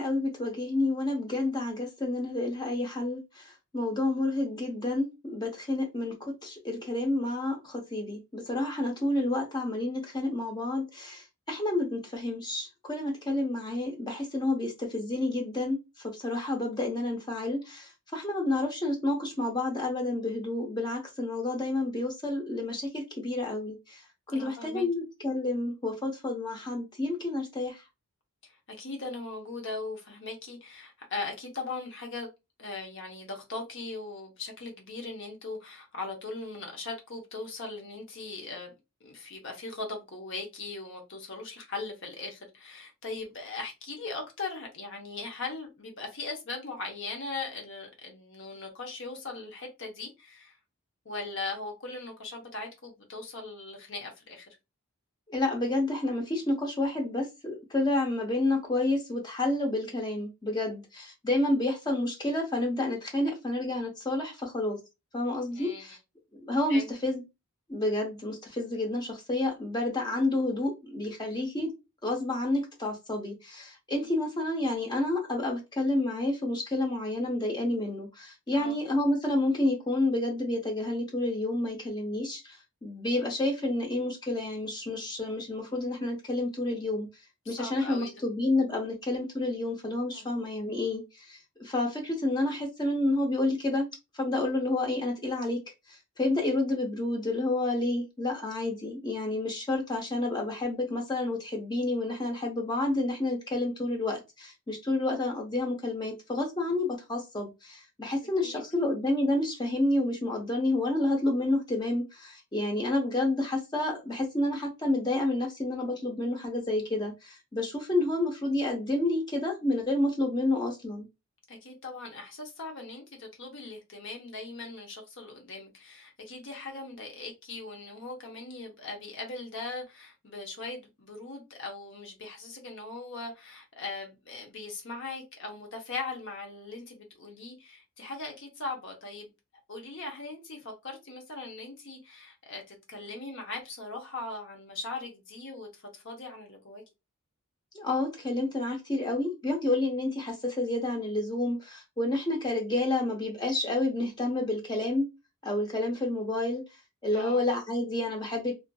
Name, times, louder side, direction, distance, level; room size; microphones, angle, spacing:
voice 1, 0.0-15.8 16.1-24.0 24.3-27.8 55.3-64.8 65.1-66.0 66.5-67.2 67.7-71.7 72.0-82.6 82.8-87.1 87.5-93.9 94.2-95.6 96.2-121.1 147.7-155.1 155.4-156.6 157.0-158.5, left 2 dB, 20° left, 0.6 m, -29 dB
voice 2, 24.3-24.9 28.4-32.3 32.6-38.7 39.0-50.5 51.0-54.6 65.5-66.0 66.7-66.9 78.5-78.7 87.4-88.2 90.1-90.3 108.4-108.6 121.5-139.3 139.7-146.8 157.1-157.4, left 3 dB, 55° left, 0.8 m, -39 dB
2.6 x 2.4 x 2.2 m
head